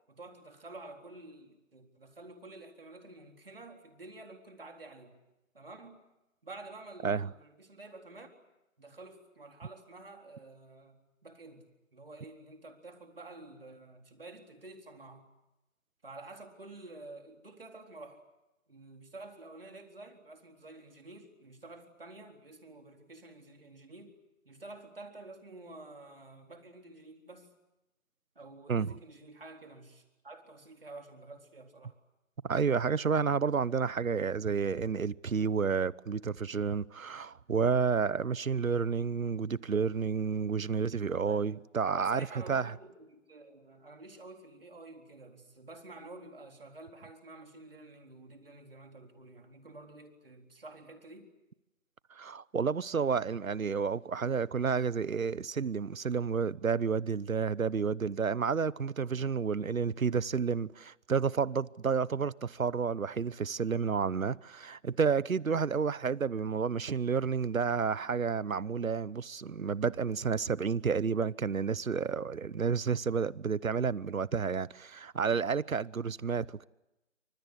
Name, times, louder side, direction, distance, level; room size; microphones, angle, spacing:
voice 1, 0.1-5.1 5.5-6.0 6.4-8.3 8.8-10.9 11.2-15.3 16.0-18.3 18.7-24.2 24.4-27.5 28.4-32.0 41.2-41.5 41.9-51.3, right 2 dB, 45° right, 4.1 m, -50 dB
voice 2, 32.4-42.7 52.1-76.6, right 6 dB, 80° right, 0.9 m, -30 dB
27.5 x 25.5 x 8.1 m
figure-of-eight pair, 180°, 40 cm